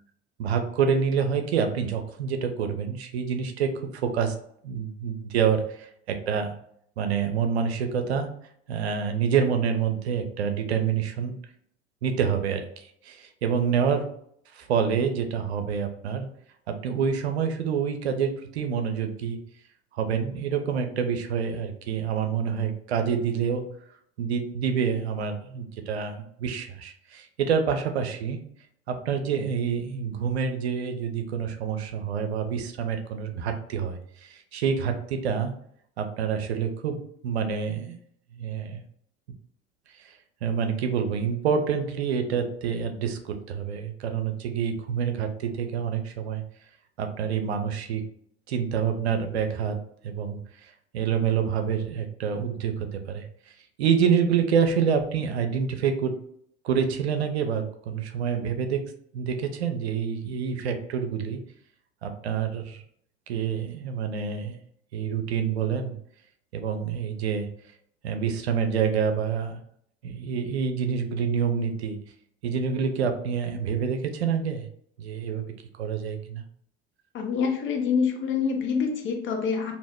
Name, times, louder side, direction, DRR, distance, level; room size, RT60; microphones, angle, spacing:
voice 1, 0.4-4.4 4.6-6.5 7.0-8.3 8.7-11.4 12.0-14.1 14.5-16.3 16.7-19.4 19.9-23.8 24.2-28.4 28.9-35.5 36.0-38.0 38.3-38.8 40.0-40.1 40.4-46.4 47.0-48.0 48.5-53.2 53.8-56.2 56.6-61.4 62.0-62.8 63.3-64.6 64.9-66.0 66.5-67.5 68.0-69.6 70.0-72.0 72.4-74.7 75.0-75.4 75.8-76.4, right 7 dB, 85° right, 6 dB, 0.5 m, -27 dB
voice 2, 77.1-79.8, left 6 dB, 40° left, 3 dB, 0.7 m, -26 dB
2.5 x 2.1 x 3.4 m, 0.67 s
hypercardioid pair, 75°, 31 cm